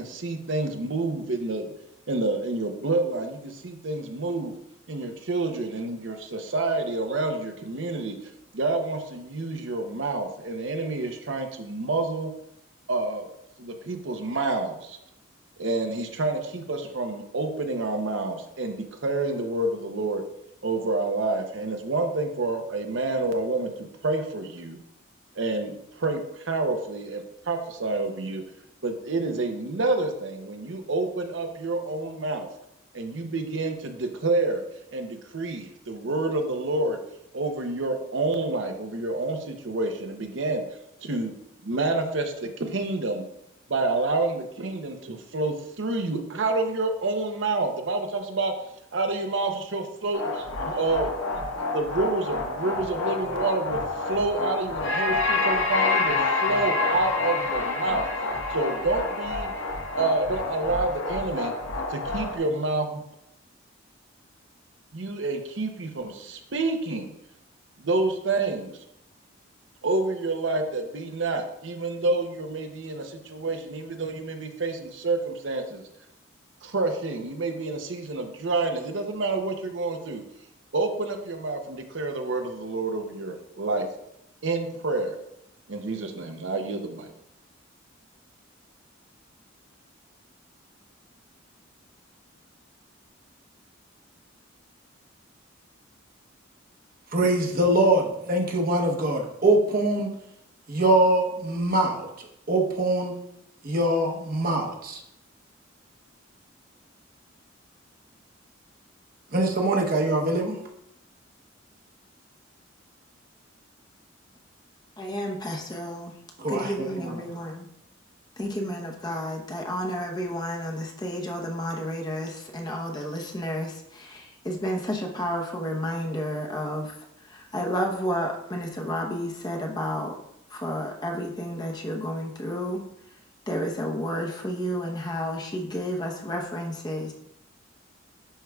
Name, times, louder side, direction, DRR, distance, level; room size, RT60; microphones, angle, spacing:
voice 1, 0.0-1.7 2.1-4.5 4.9-8.2 8.5-12.3 12.9-13.3 13.6-15.0 15.6-20.2 20.6-23.7 24.0-24.8 25.4-28.4 28.8-32.5 32.9-34.6 34.9-37.0 37.3-40.6 41.0-41.3 41.6-43.2 43.7-48.5 48.9-51.1 51.7-53.8 54.1-58.0 58.5-59.5 60.0-61.5 61.9-63.0 64.9-67.1 67.8-68.7 69.8-75.8 76.6-80.2 80.7-83.9 84.4-85.2 85.7-87.1, right 2 dB, 70° right, 5 dB, 0.7 m, -28 dB
sound 1, 50.1-62.4, left 3 dB, 85° left, 1.3 m, -28 dB
voice 2, 97.1-100.1 100.7-102.1 102.5-103.1 103.6-105.0 109.3-110.6 116.4-117.3, right 1 dB, 45° right, 1 dB, 0.9 m, -23 dB
voice 3, 115.0-116.1 116.5-117.7 118.4-126.9 127.2-130.1 130.5-132.8 133.5-137.1, equal, 20° left, 0 dB, 0.8 m, -31 dB
11.0 x 4.6 x 2.3 m, 0.79 s
head